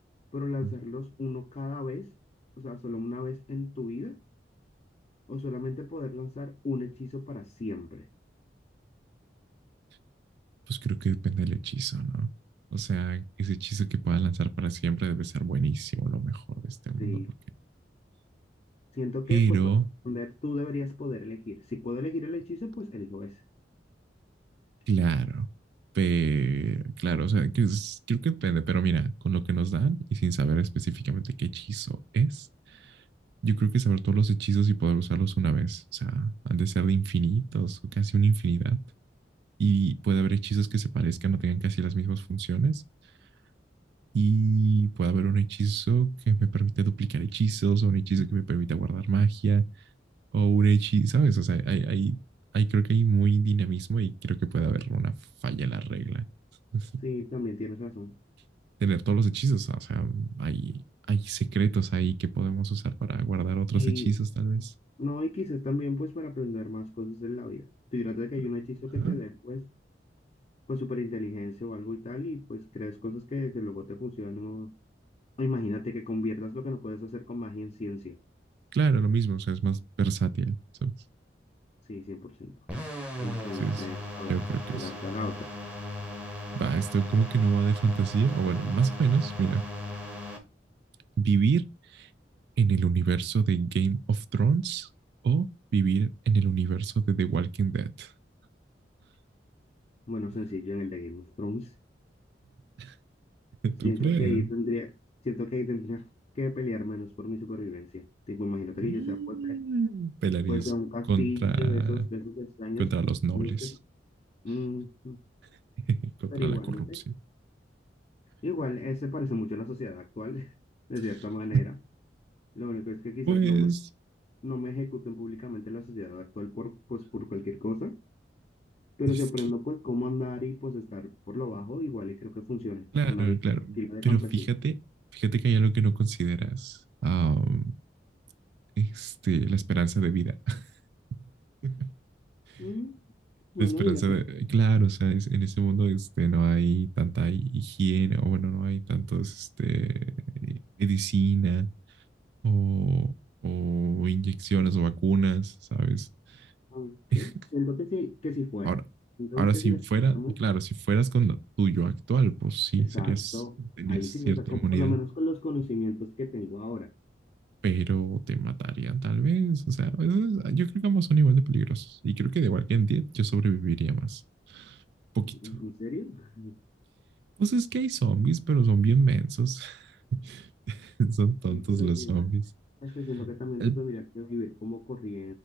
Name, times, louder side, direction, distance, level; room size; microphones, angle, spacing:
voice 1, 0.3-2.1 2.6-4.2 5.3-8.1 17.0-17.3 18.9-19.6 20.0-23.4 57.0-58.1 63.7-64.1 65.0-69.7 70.7-74.7 75.4-78.2 81.9-82.6 83.2-84.4 84.7-85.5 100.1-101.7 103.8-104.9 105.2-106.0 106.3-109.6 110.5-112.9 113.3-113.8 114.4-115.2 116.3-117.0 118.4-120.5 120.9-121.8 122.6-123.7 124.4-128.0 129.0-133.3 133.8-134.5 142.6-143.0 143.5-144.2 156.7-158.8 159.2-159.8 160.1-160.3 162.8-163.5 163.9-166.9 175.4-176.5 181.5-182.2 182.8-185.3, left 2 dB, 35° left, 0.4 m, -34 dB
voice 2, 10.7-12.3 12.7-17.2 19.3-19.8 24.9-25.5 25.9-32.5 33.4-38.8 39.6-42.8 44.1-49.7 50.3-52.2 52.5-55.1 55.4-56.2 56.7-57.0 58.8-64.7 69.0-69.2 78.7-80.6 80.8-81.0 83.6-83.8 84.3-84.9 86.5-89.6 91.2-91.6 91.9-92.1 92.6-94.9 95.2-95.5 95.7-98.1 102.8-102.9 103.6-104.5 108.8-110.6 111.1-112.1 112.8-113.7 115.8-116.8 117.1-117.2 121.5-121.6 123.3-123.8 132.9-134.8 135.1-137.7 138.8-140.6 141.1-141.2 141.6-141.9 143.6-151.7 152.4-153.1 153.4-156.1 157.1-157.3 158.6-158.8 159.4-163.4 163.8-165.0 167.6-174.2 174.5-174.8 175.2-175.6 177.4-179.8 180.1-182.4 183.6-183.8, right 5 dB, 65° right, 0.3 m, -26 dB
sound 1, 82.7-90.4, left 2 dB, 5° right, 0.9 m, -37 dB
4.3 x 2.6 x 4.5 m
head